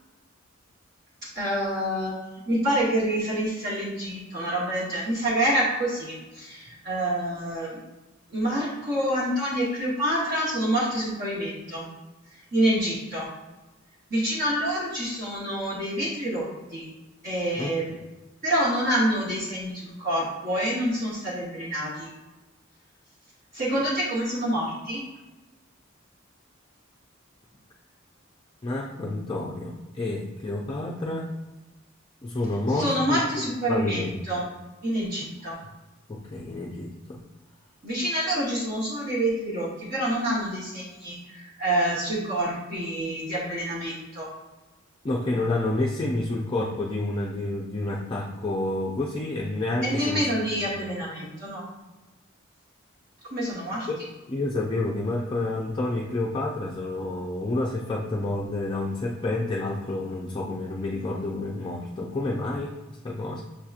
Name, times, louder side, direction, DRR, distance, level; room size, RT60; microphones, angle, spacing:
voice 1, 1.2-2.1 2.5-7.8 8.3-11.9 12.5-13.3 14.1-16.9 17.2-17.9 18.4-22.1 23.5-25.0 32.7-34.5 34.8-35.6 37.8-44.3 49.8-51.6 53.2-53.9, right 1 dB, 45° right, -8 dB, 1.1 m, -27 dB
voice 2, 17.6-18.0 28.6-31.3 32.2-33.2 33.7-34.4 36.1-37.2 45.0-50.3 50.6-50.7 53.9-54.0 54.3-62.8 63.0-63.4, left 2 dB, 25° left, -2 dB, 0.4 m, -29 dB
6.7 x 2.8 x 2.4 m, 1.1 s
head